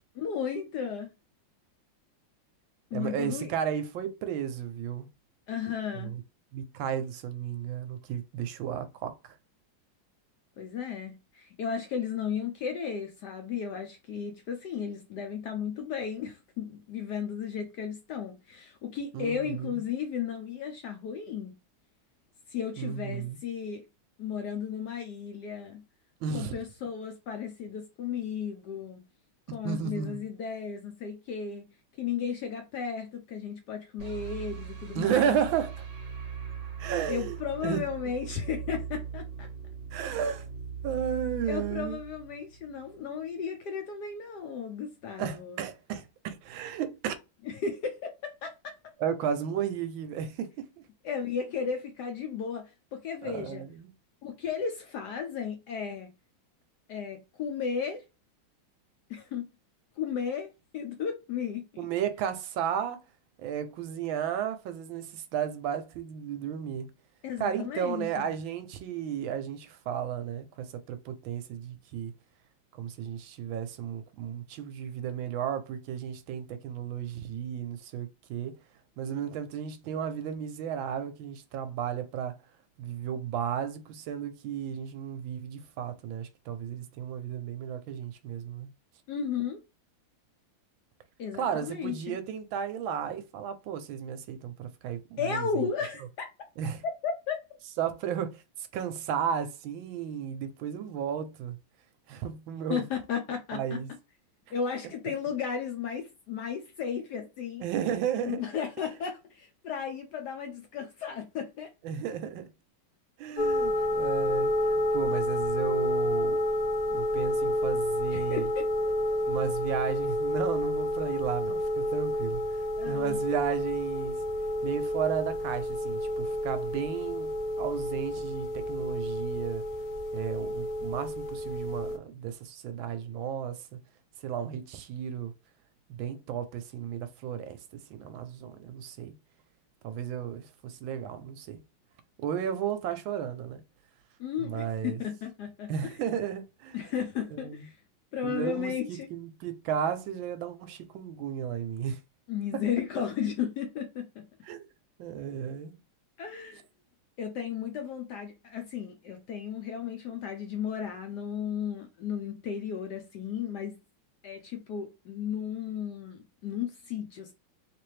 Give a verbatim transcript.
Muito, É, muito Esse ruim. cara aí foi preso, viu? Aham, O Bicaído, se eu não me engano, que deixou a Coca. pois é. Eu acho que eles não iam querer, sabe? Eu acho que, tipo assim, eles devem estar muito bem vivendo do jeito que eles estão. O que eu, Uhum, inclusive, não ia achar ruim se eu uhum. tivesse morando numa ilha com pessoas parecidas comigo, com as mesmas ideias, não sei o quê, que ninguém chega perto, porque a gente pode comer eles e tudo mais. Eu provavelmente, Ai, eu ai. provavelmente não, não iria querer também, não, Gustavo. Eu quase morri aqui, velho. Eu ia querer ficar de boa, porque veja, Ai. o que eles fazem é, é comer, comer e dormir. Comer, caçar, é, cozinhar, fazer as necessidades básicas e d- dormir. Cara, então, né, a Exatamente. gente, a gente fala, né, com essa prepotência de que como se a gente tivesse um, um tipo de vida melhor porque a gente tem tecnologia e não sei o quê, mas ao mesmo tempo a gente tem uma vida miserável que a gente trabalha para viver o básico, sendo que a gente não vive de fato, né? Acho que talvez eles tenham uma vida bem melhor que a gente mesmo, né? Uhum, Claro, você podia exatamente. tentar ir lá e falar, pô, vocês me aceitam para ficar aí um mês aí, Eu? só pra eu descansar assim, e depois eu volto pro meu país. Eu acho que tem lugares mais, mais safe assim para ir para dar uma descansada. Ai, pô, mas às vezes eu, eu penso em fazer umas viagens. Não, não vou pra ir lá, não, fica tranquilo. Umas Aham. viagens meio fora da caixa, assim, tipo, ficar bem ausente de tecnologia, é, o, o máximo possível de uma dessa sociedade nossa, sei lá, um retiro bem top, assim, no meio da floresta, assim, na Amazônia, não sei. Talvez eu fosse legal, não sei. Ou eu ia voltar chorando, né? Hum. Mas. Primeiro mosquito que Provavelmente. me picasse já ia dar um chikungunya lá em mim. Misericórdia. Ai, ai. Eu tenho muita vontade, assim, eu tenho realmente vontade de morar num, no interior, assim, mas é tipo num, num sítio,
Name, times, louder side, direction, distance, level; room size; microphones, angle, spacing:
voice 1, 0.1-1.1 2.9-3.5 5.5-6.1 10.6-21.5 22.5-23.8 24.2-25.8 26.3-29.0 29.5-31.7 32.0-35.4 37.1-39.5 41.5-45.6 47.5-48.7 51.0-53.6 54.2-56.1 56.9-58.0 59.1-59.4 60.0-61.6 67.2-68.3 89.1-89.6 91.2-92.2 95.2-96.3 96.8-97.4 102.7-103.6 104.5-107.7 108.2-111.7 113.8-113.9 118.1-118.9 122.8-123.2 144.2-145.9 146.7-147.8 148.1-149.1 152.3-154.2 156.2-156.6 157.2-163.8 164.2-167.3, left 7 dB, 70° left, 1.0 m, -34 dB
voice 2, 2.9-5.1 5.9-6.2 6.5-9.4 19.1-19.8 22.8-23.4 26.2-26.6 29.5-30.2 34.9-35.8 36.8-37.4 37.6-37.8 39.9-40.5 40.8-42.0 45.2-47.1 49.0-50.6 53.2-53.9 61.8-63.0 63.4-66.9 67.4-72.1 72.8-78.5 79.0-82.4 82.8-88.7 91.3-95.7 96.6-96.8 97.8-98.4 98.7-101.6 102.1-102.8 103.5-103.9 107.6-108.4 111.8-112.5 113.2-116.4 116.9-118.5 119.3-122.4 122.8-124.2 124.6-129.7 130.1-133.8 134.2-135.3 135.9-137.6 137.9-139.1 139.8-141.6 142.2-143.6 144.4-145.0 145.7-146.8 147.3-147.6 148.2-152.0 154.4-154.7 155.0-155.8, right 8 dB, 75° right, 1.3 m, -33 dB
sound 1, 34.0-43.1, right 6 dB, 35° right, 1.0 m, -40 dB
sound 2, 113.4-132.0, left 1 dB, 85° left, 0.8 m, -30 dB
3.3 x 3.2 x 3.1 m
omnidirectional pair, 2.3 m